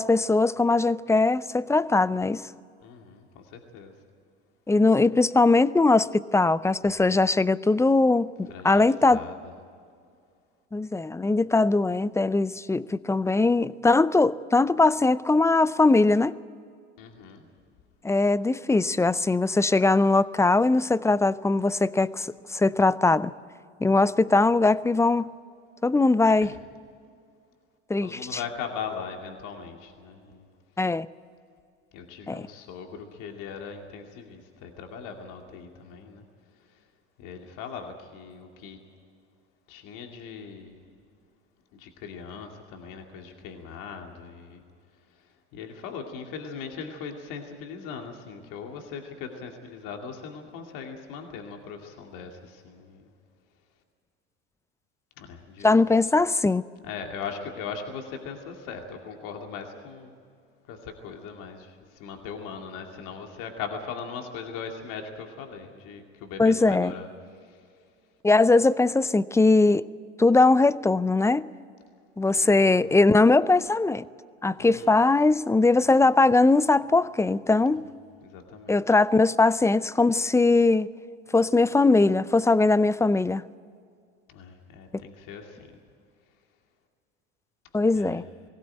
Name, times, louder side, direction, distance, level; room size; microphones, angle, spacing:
voice 1, 0.0-2.4 4.7-8.3 8.6-9.2 10.7-16.4 18.0-23.3 23.8-25.3 25.8-26.5 27.9-28.2 30.8-31.1 32.3-32.4 55.6-56.6 66.4-66.9 68.2-69.8 70.2-71.5 72.2-74.0 74.4-77.9 78.7-80.9 81.3-83.4 87.7-88.2, left 3 dB, 10° left, 0.5 m, -21 dB
voice 2, 2.8-3.9 8.5-9.5 17.0-17.5 26.4-26.6 28.0-30.5 31.9-36.2 36.5-36.9 37.2-38.8 39.7-40.8 41.7-44.6 45.1-53.1 55.2-56.1 56.8-60.1 60.6-67.7 72.4-73.0 74.6-75.0 77.8-77.9 78.2-78.8 84.3-85.7 87.9-88.2, left 6 dB, 65° left, 2.5 m, -40 dB
20.0 x 16.5 x 8.9 m
hypercardioid pair, 85°, 34 cm